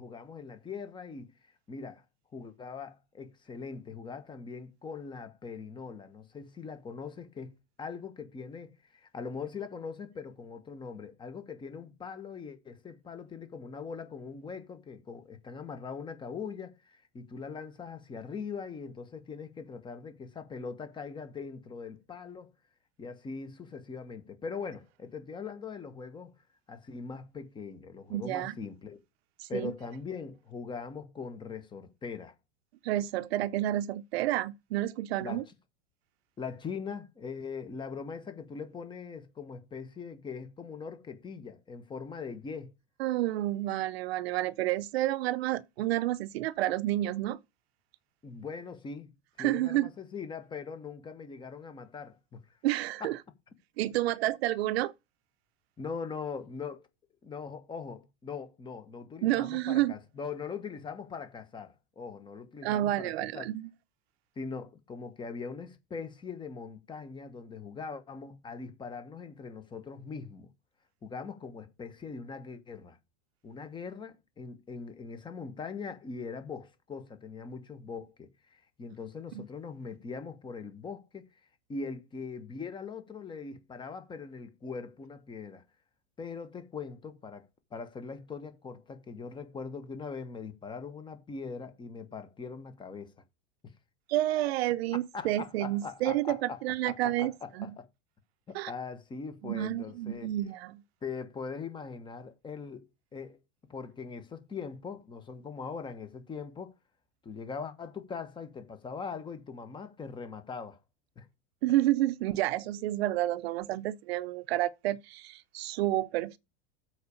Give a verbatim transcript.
jugamos en la tierra y mira, jugaba excelente, jugaba también con la perinola, no sé si la conoces, que es algo que tiene, a lo mejor sí la conoces, pero con otro nombre, algo que tiene un palo y ese palo tiene como una bola con un hueco que co- están amarrados a una cabulla y tú la lanzas hacia arriba y entonces tienes que tratar de que esa pelota caiga dentro del palo y así sucesivamente. Pero bueno, eh, te estoy hablando de los juegos así más pequeños, los juegos más Ya, simples, pero sí. también jugábamos con resortera. Resortera, ¿qué es la resortera? No lo he escuchado La, nunca. ch- la china, eh, la broma esa que tú le pones como especie de que es como una horquetilla en forma de Y. Ah, vale, vale, vale, pero eso era un arma, un arma asesina para los niños, ¿no? Bueno, sí, sí era un arma asesina, pero nunca me llegaron a matar. ¿Y tú mataste alguno? No, no, no, no, ojo, no, no, no No. utilizamos para cazar, no, no lo utilizamos para cazar, ojo, no lo Ah, utilizamos vale, para vale, cazar, vale. sino como que había una especie de montaña donde jugábamos a dispararnos entre nosotros mismos. Jugábamos como especie de una guerra, una guerra en, en, en esa montaña y era boscosa, tenía muchos bosques. Y entonces nosotros nos metíamos por el bosque y el que viera al otro le disparaba, pero en el cuerpo una piedra. Pero te cuento, para, para hacer la historia corta, que yo recuerdo que una vez me dispararon una piedra y me partieron la cabeza. ¿Qué dices? ¿En serio te partieron la cabeza? Así fue, Madre entonces mía. te puedes imaginar el, eh, porque en esos tiempos, no son como ahora, en ese tiempo, tú llegabas a tu casa y te pasaba algo y tu mamá te remataba. Ya, eso sí es verdad. Las mamás antes tenían un carácter súper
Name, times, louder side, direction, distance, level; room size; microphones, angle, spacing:
voice 1, 0.0-1.3 1.7-2.0 2.3-22.5 23.0-26.3 26.7-29.0 29.5-32.3 35.2-35.5 36.4-42.7 48.2-52.4 53.0-53.1 55.8-56.9 57.2-63.5 64.4-70.5 71.0-73.0 73.4-81.2 81.7-85.6 86.2-87.4 87.7-93.1 93.6-93.7 95.1-97.9 98.7-100.3 101.0-103.4 103.7-106.7 107.2-110.8 111.2-111.3, left 5 dB, 15° left, 1.2 m, -41 dB
voice 2, 28.1-28.5 29.4-29.7 32.8-35.4 43.0-47.4 49.4-49.9 52.6-53.2 53.8-54.9 59.2-59.9 62.6-63.7 79.4-79.5 94.1-97.7 98.5-98.7 99.4-100.8 111.6-116.4, right 15 dB, 70° right, 0.7 m, -30 dB
7.8 x 4.9 x 6.9 m
supercardioid pair, 155°, 33 cm